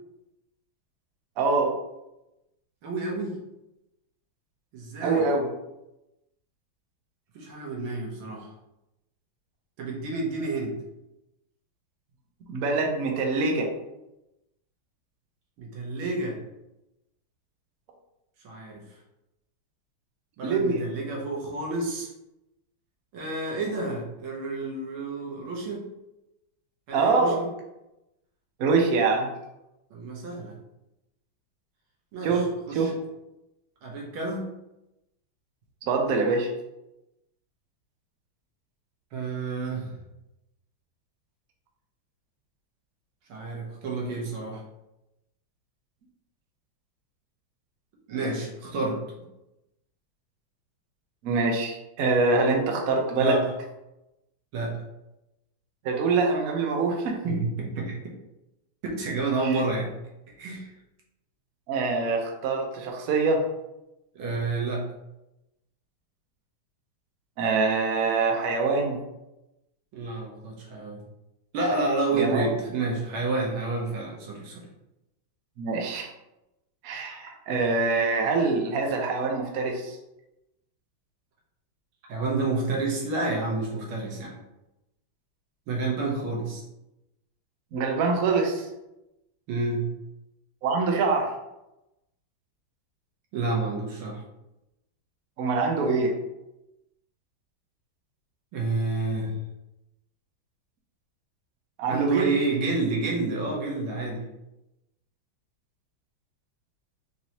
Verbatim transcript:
اه. أوي أوي. أوي إزاي؟ أوي. مفيش حاجة في دماغي بصراحة. طب اديني اديني هند. بلد متلجة. متلجة. مش عارف. بلد ليبيا. متلجة فوق خالص. آه ايه ده؟ ال- ال- روسيا. هل هي اه، روسيا؟ روسيا. طب ما سهلة. شوف ماشي شوف. خش. أبيك كده. اتفضل يا باشا. آه مش عارف اختار لك ايه بصراحة. ماشي اخترت. ماشي. أه هل انت اخترت بلد؟ لا. لا. هتقول لا من قبل ما اقول؟ مش هجيبها من أول مرة يعني. أه اخترت شخصية. آه لا. أه حيوان. لا ما اخترتش حيوان. لا لا لا، ويت جماد. ويت ماشي حيوان حيوان فعلا، سوري سوري. ماشي. أه هل هذا الحيوان مفترس؟ حيوان ده مفترس؟ لا يا عم مش مفترس يعني. ده غلبان خالص. غلبان خالص. مم. وعنده شعر. لا ما عندوش شعر. امال عنده ايه؟ آه. عنده عنده جلد. ايه؟ جلد جلد اه جلد عادي.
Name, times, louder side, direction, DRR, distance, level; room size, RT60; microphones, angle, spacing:
voice 1, 1.4-1.7 5.0-5.5 12.5-13.7 20.4-20.8 26.9-27.4 28.6-29.3 32.2-32.9 35.9-36.5 51.2-53.4 55.8-57.2 59.4-59.6 61.7-63.4 67.4-69.0 72.1-72.5 75.6-76.1 76.8-80.0 87.7-88.7 90.6-91.3 95.4-96.1 101.8-102.3, right 4 dB, 70° right, 2 dB, 0.8 m, -24 dB
voice 2, 2.8-3.4 4.7-5.3 7.3-8.5 9.8-10.7 15.6-16.4 18.4-18.8 20.4-22.1 23.1-25.8 26.9-27.5 29.9-30.5 32.1-32.9 33.8-34.5 39.1-39.9 43.3-44.6 48.1-49.0 53.2-53.5 54.5-54.8 57.2-57.9 58.9-59.9 60.4-60.7 64.1-64.8 69.9-71.0 71.5-74.7 82.1-84.4 85.7-86.6 89.5-89.9 93.3-94.2 98.5-99.3 101.9-104.2, right 3 dB, 85° right, -2 dB, 1.8 m, -29 dB
4.6 x 2.7 x 2.9 m, 0.92 s
omnidirectional pair, 2.3 m